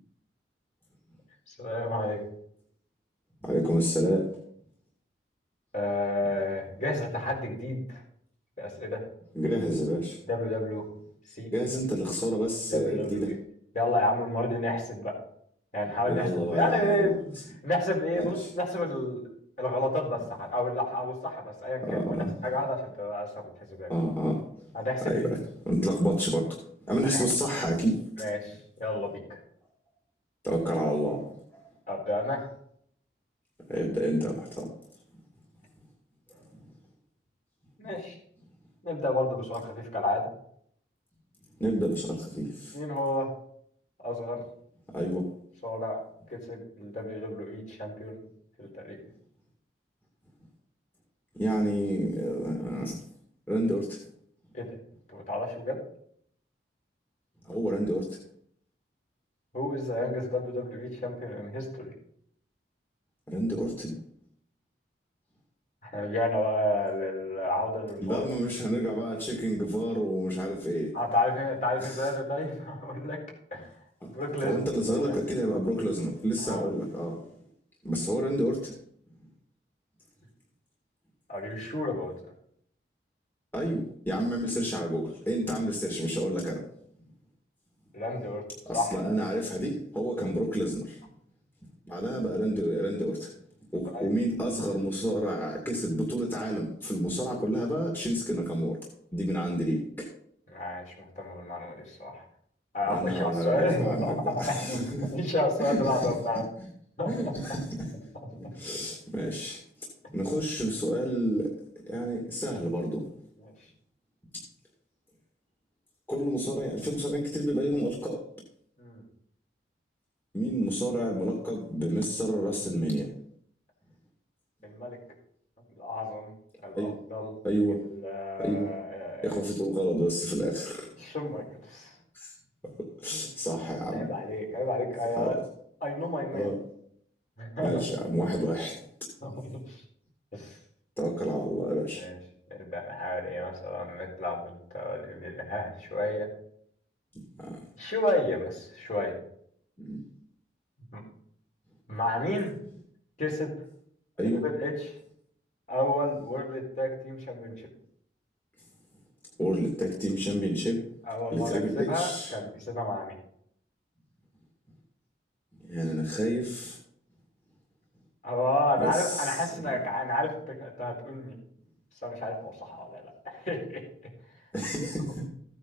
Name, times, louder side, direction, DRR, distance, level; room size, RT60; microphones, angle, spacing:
voice 1, 1.5-2.2 5.7-8.0 8.6-9.0 10.3-10.8 11.3-11.5 12.7-13.3 13.7-15.1 15.7-17.3 17.6-19.3 19.6-22.0 22.4-23.4 23.7-23.9 24.7-25.3 27.1-27.2 28.2-29.4 31.9-32.5 37.8-38.2 38.8-40.3 42.7-43.3 44.0-44.4 45.6-46.0 46.3-48.2 48.6-49.0 54.5-54.8 55.1-55.8 59.5-61.9 65.8-68.3 70.9-73.2 73.5-73.7 74.0-75.2 76.4-76.7 81.3-82.1 87.9-88.4 88.7-89.0 93.9-94.1 100.5-102.2 102.7-104.8 105.1-106.5 107.0-107.3 107.9-108.5 110.0-110.1 113.4-113.5 118.8-119.0 124.6-125.0 125.8-126.3 126.6-127.4 127.9-129.4 131.0-131.9 133.9-135.4 135.8-136.5 137.4-137.9 139.2-139.8 140.3-140.6 142.0-142.2 142.5-146.3 147.8-149.1 150.9-151.0 151.9-152.5 153.2-153.5 154.2-154.9 155.7-157.5 161.1-163.2 168.2-171.4 172.0-173.8, left 1 dB, 45° left, -1 dB, 4.4 m, -31 dB
voice 2, 3.4-4.3 9.3-10.2 11.5-13.3 16.1-17.2 18.1-18.5 21.8-22.3 23.9-24.4 25.0-25.4 25.7-26.6 26.8-28.1 30.4-31.7 33.7-34.7 41.6-42.8 44.9-45.3 51.3-53.0 53.5-54.0 57.4-58.1 63.3-64.0 68.0-70.9 71.8-72.1 74.0-74.1 74.4-77.3 77.8-78.7 83.5-86.6 88.7-91.0 91.8-93.3 93.7-98.9 99.1-100.1 102.9-105.1 105.6-106.1 106.6-106.7 107.1-107.9 108.4-109.6 110.1-111.5 111.9-113.1 114.3-114.4 116.1-118.3 120.3-123.1 126.7-126.9 127.4-127.8 128.4-128.7 129.2-130.9 132.1-132.3 132.6-134.1 135.2-135.4 136.3-136.6 137.6-138.8 141.0-142.0 147.4-147.6 149.8-150.0 154.2-154.4 159.4-160.8 161.3-162.3 165.6-166.8 168.8-169.5 174.5-175.2, equal, 10° left, -2 dB, 2.2 m, -30 dB
15.0 x 9.2 x 4.0 m, 0.65 s
head